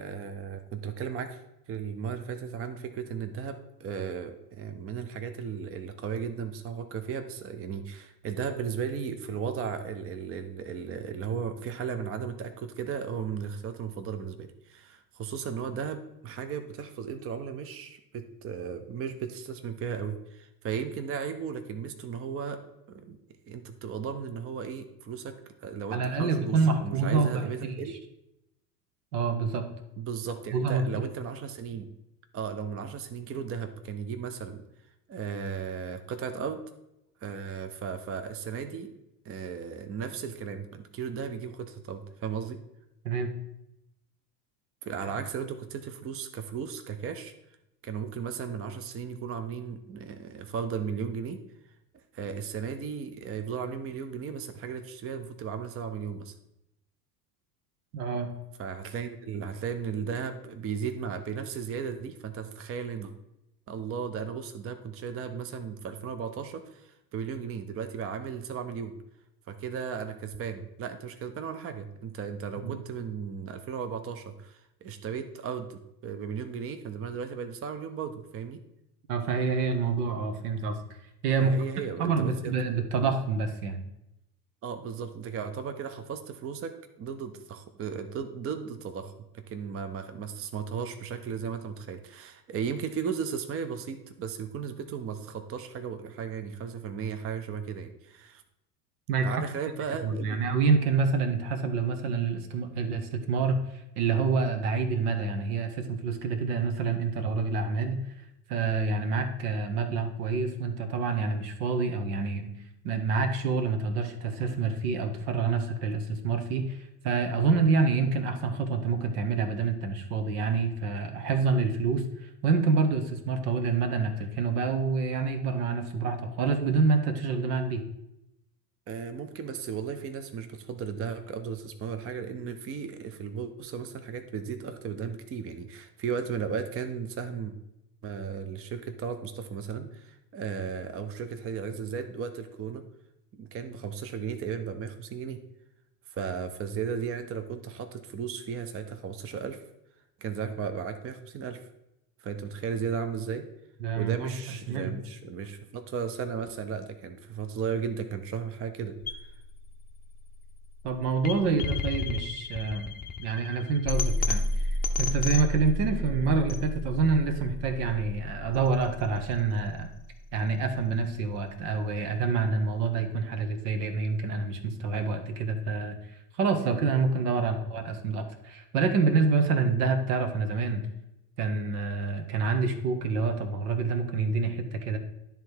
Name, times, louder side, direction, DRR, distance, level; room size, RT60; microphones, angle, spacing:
voice 1, 0.0-1.4 1.7-22.6 22.9-23.2 23.5-27.9 30.0-31.9 32.3-34.6 35.1-36.6 37.2-38.9 39.2-42.6 44.8-47.3 47.8-51.4 52.1-56.3 58.6-63.1 63.7-68.9 69.5-78.6 81.4-82.5 84.6-98.4 99.2-100.4 128.9-137.5 138.0-142.9 143.3-145.4 146.1-149.6 150.2-151.6 152.2-153.5 154.0-159.0, right 7 dB, 30° right, 8 dB, 0.7 m, -35 dB
voice 2, 25.9-27.7 29.1-29.7 30.5-31.1 43.0-43.3 57.9-58.3 72.6-72.8 79.1-80.8 81.2-81.6 82.0-83.8 99.1-99.4 100.0-103.6 104.0-108.0 108.5-112.5 112.8-127.8 153.8-154.3 154.7-154.9 160.8-162.9 163.2-164.7 165.0-169.9 170.3-175.9 176.3-180.8 181.4-185.0, right 4 dB, 70° right, 7 dB, 1.1 m, -27 dB
sound 1, 159.0-171.1, left 2 dB, 20° left, 0.6 m, -32 dB
10.5 x 3.5 x 4.5 m, 0.86 s
hypercardioid pair, 70°, 48 cm